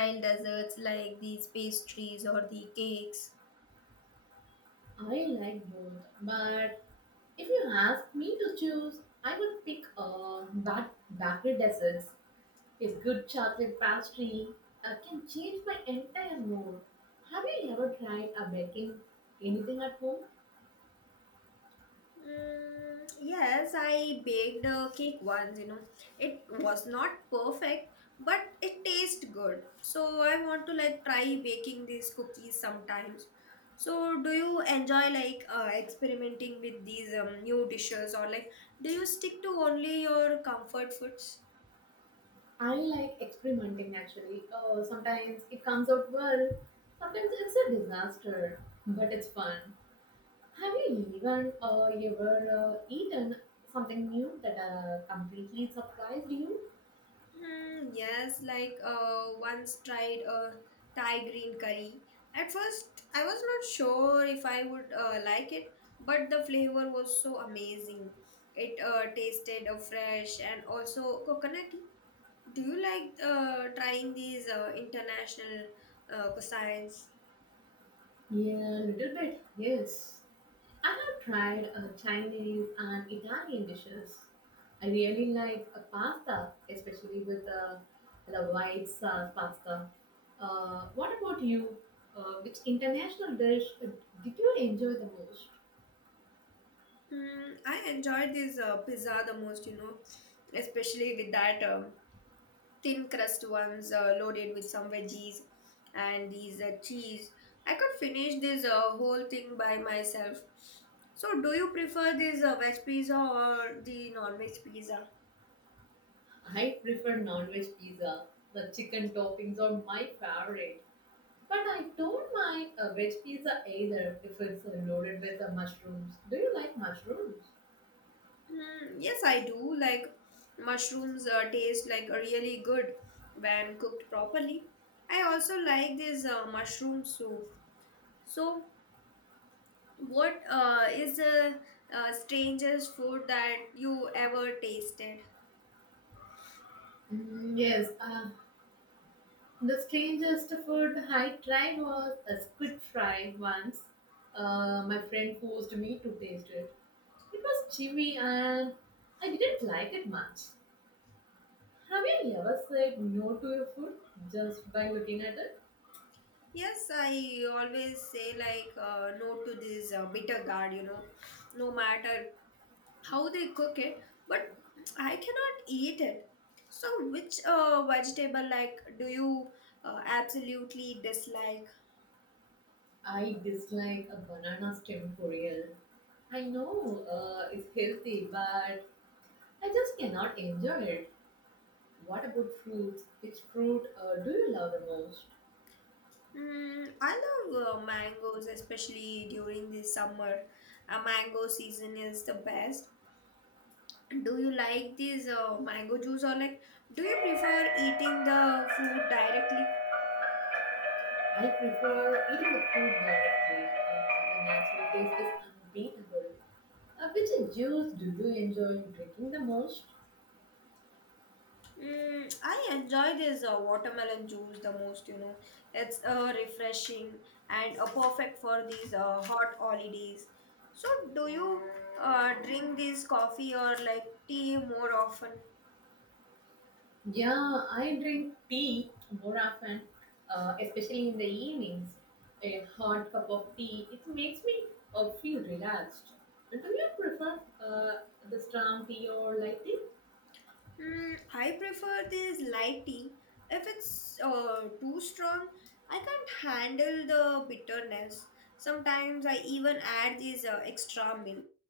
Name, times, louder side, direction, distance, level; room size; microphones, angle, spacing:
voice 1, 0.0-3.3 22.2-27.8 28.2-33.2 33.8-41.4 57.3-60.6 61.0-62.0 62.3-62.8 63.1-65.7 66.0-68.1 68.5-71.8 72.5-75.7 76.1-77.0 97.1-100.2 100.5-101.9 102.8-105.4 105.9-107.3 107.6-110.8 111.2-115.1 128.5-130.1 130.6-133.0 133.3-134.7 135.1-137.4 138.3-138.7 140.0-145.2 146.2-147.0 165.9-166.0 166.5-172.3 173.0-176.2 176.7-179.5 179.8-181.7 196.3-202.8 204.1-209.7 221.8-227.2 227.5-230.2 230.8-235.4 250.8-253.1 253.5-255.5 255.9-258.3 258.6-261.4, left 3 dB, 80° left, 1.4 m, -33 dB
voice 2, 5.0-6.7 7.4-8.9 9.2-12.0 12.8-14.5 14.8-16.8 17.3-19.0 19.4-20.2 42.6-46.5 47.0-48.6 48.9-49.6 50.6-53.4 53.7-56.6 78.3-80.0 80.8-84.1 84.8-85.6 85.9-87.8 88.3-89.9 90.4-91.8 92.2-95.3 116.4-118.2 118.5-120.7 121.5-127.3 147.1-148.3 149.6-153.7 154.3-156.6 157.3-158.7 159.2-160.5 161.9-165.5 183.0-185.7 186.3-188.8 189.6-191.0 192.0-192.9 193.2-195.1 211.3-215.3 215.7-216.3 217.0-219.8 237.0-238.9 239.2-239.8 240.3-241.9 242.4-245.9 246.5-248.0 248.2-249.8, right 1 dB, 25° right, 2.1 m, -34 dB
sound 1, 207.0-215.4, equal, 55° right, 3.9 m, -31 dB
8.6 x 6.4 x 3.6 m
head